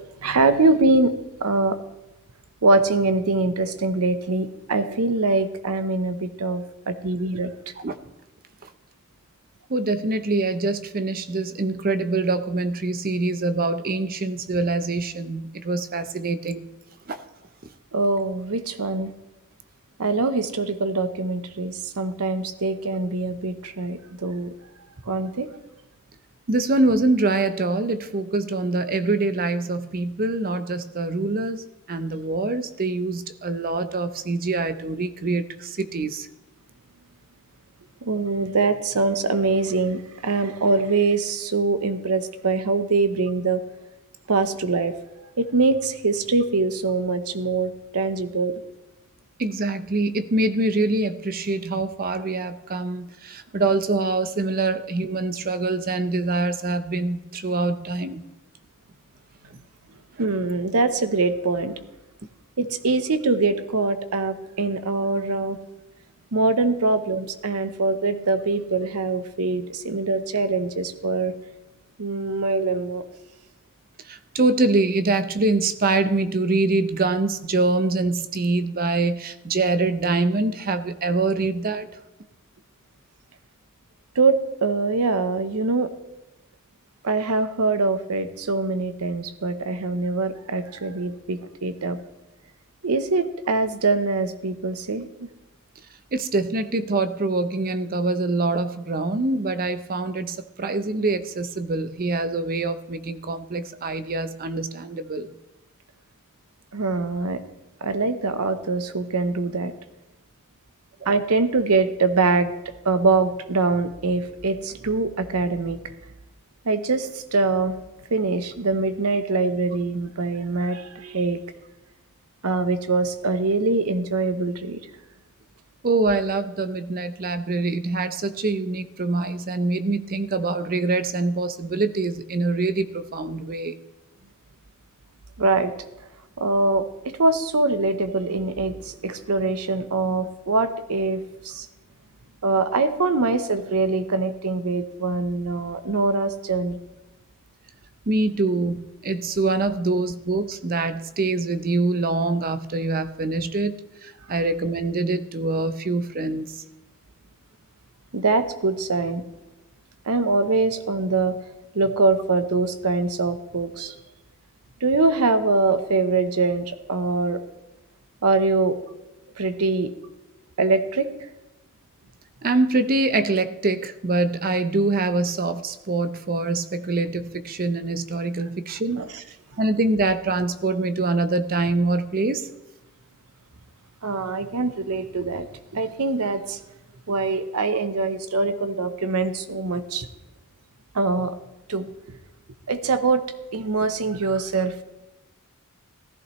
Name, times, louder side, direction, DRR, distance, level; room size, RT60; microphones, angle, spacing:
voice 1, 0.2-1.1 1.4-1.8 2.6-7.5 17.9-19.1 20.0-24.5 25.1-25.5 38.0-43.6 44.3-44.9 45.4-48.6 60.2-61.7 62.6-65.6 66.3-71.3 72.0-73.0 84.2-85.9 87.0-92.0 92.8-95.3 106.7-107.4 107.8-109.7 111.1-112.5 112.8-115.8 116.6-117.7 118.1-121.4 122.4-124.8 135.4-135.7 136.4-141.7 142.4-146.8 158.1-159.2 160.1-161.4 161.7-163.9 164.8-167.4 168.2-168.8 169.4-169.9 170.6-171.1 179.0-179.2 184.0-185.5 185.7-186.6 187.1-190.1 190.9-191.4 191.7-191.9 192.7-193.2 193.5-194.8, right 3 dB, 80° right, 11 dB, 0.9 m, -23 dB
voice 2, 9.7-16.6 17.1-17.2 26.5-36.3 49.4-58.2 74.1-81.9 96.1-105.3 111.0-111.1 125.8-133.8 148.1-153.8 154.0-156.5 172.4-179.0 179.6-182.5, right 3 dB, 40° right, 12 dB, 0.7 m, -24 dB
15.5 x 14.0 x 3.1 m, 1.0 s
head